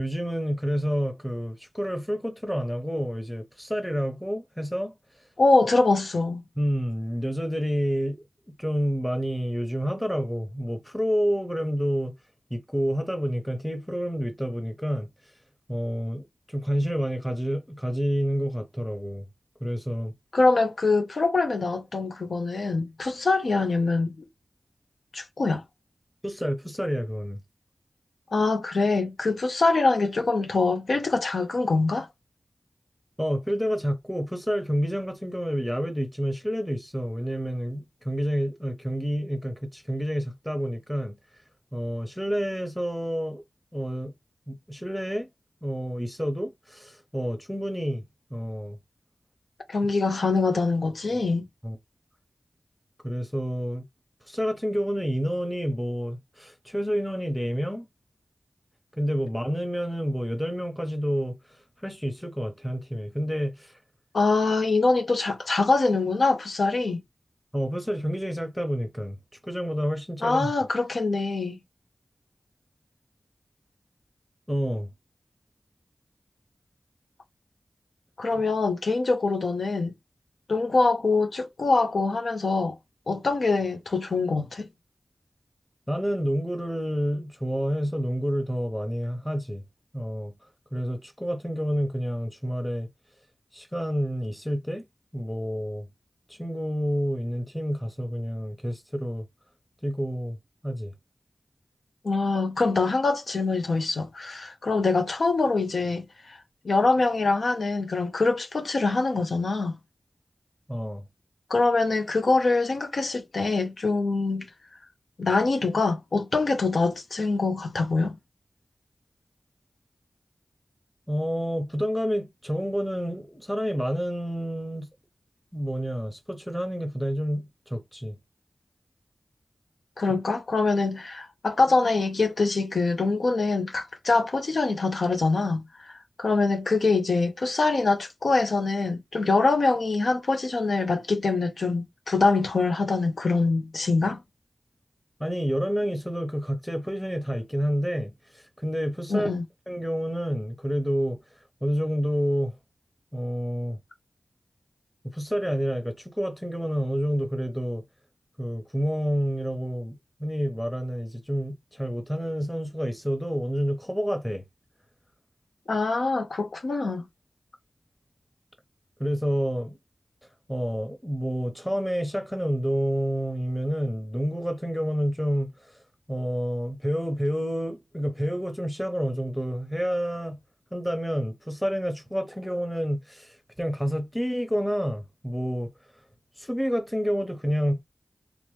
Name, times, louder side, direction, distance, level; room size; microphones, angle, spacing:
voice 1, 0.0-4.9 6.6-8.2 8.6-12.1 12.5-15.1 15.7-19.2 19.6-20.1 26.2-27.4 33.2-41.2 41.7-43.4 43.7-44.1 44.5-45.3 45.6-48.0 48.3-48.8 51.6-51.8 53.0-53.8 54.3-57.8 58.9-61.4 61.8-63.7 67.5-69.2 69.4-70.5 74.5-74.9 85.9-89.6 89.9-90.3 90.7-92.9 93.5-94.8 95.1-95.9 96.3-99.3 99.8-100.4 100.6-100.9 110.7-111.0 121.1-124.9 125.5-128.2 145.2-149.3 149.7-151.2 151.6-152.5 153.1-153.8 155.1-157.8 158.4-164.4 169.0-169.8 170.5-175.5 176.1-180.4 180.7-185.7 186.4-187.8, equal, 5° left, 0.8 m, -29 dB
voice 2, 5.4-6.4 20.3-24.3 25.1-25.6 28.3-32.1 49.7-51.4 64.1-67.0 70.2-71.6 78.2-79.9 80.5-82.8 83.1-84.7 102.0-106.0 106.6-109.8 111.5-114.5 115.2-118.2 130.0-144.2 149.1-149.4 165.7-167.0, left 3 dB, 80° left, 0.5 m, -24 dB
2.9 x 2.1 x 3.2 m
wide cardioid pair, 65°, 0 cm